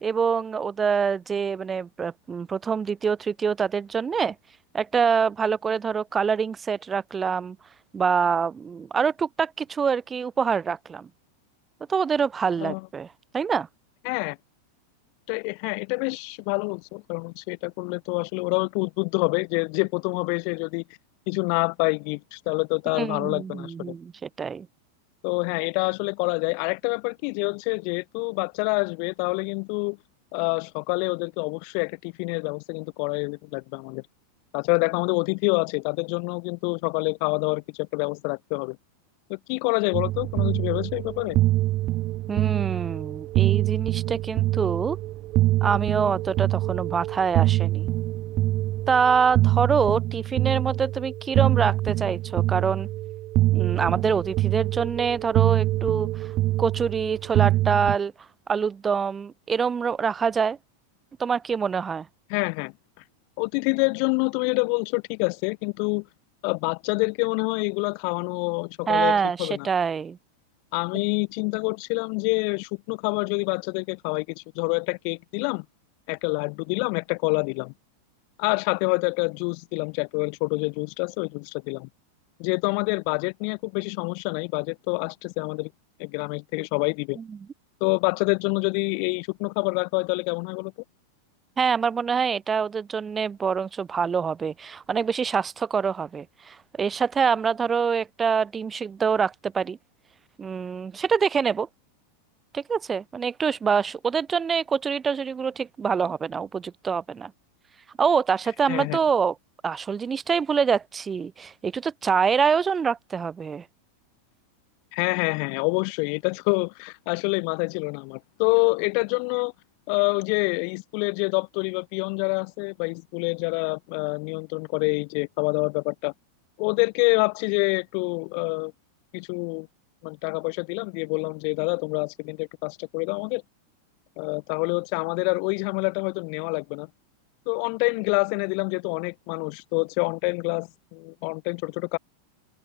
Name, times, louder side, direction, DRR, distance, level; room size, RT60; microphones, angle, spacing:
voice 1, 0.0-4.4 4.7-7.6 7.9-11.1 11.9-13.1 13.3-13.7 23.0-24.7 42.3-45.0 45.6-47.9 48.9-52.9 53.5-56.3 56.6-58.1 58.5-60.6 61.2-62.1 68.9-70.2 87.2-87.4 91.6-99.8 100.4-101.7 102.5-107.3 108.0-109.3 109.6-113.6, right 6 dB, 20° right, 1.9 m, -25 dB
voice 2, 14.0-14.4 15.3-20.8 21.3-24.0 25.2-30.0 30.3-34.0 34.5-38.8 39.3-41.4 62.3-62.7 63.4-66.1 66.4-69.7 70.7-75.6 76.1-77.7 78.4-81.9 82.4-85.7 86.0-87.2 87.8-90.7 108.7-109.0 114.9-119.5 119.9-126.1 126.6-128.7 129.1-129.7 130.0-133.4 134.2-136.9 137.5-142.0, left 40 dB or more, 45° left, 1.2 m, -27 dB
sound 1, 39.9-58.0, right 16 dB, 35° right, 0.8 m, -25 dB
open air
figure-of-eight pair, 90°, 0 cm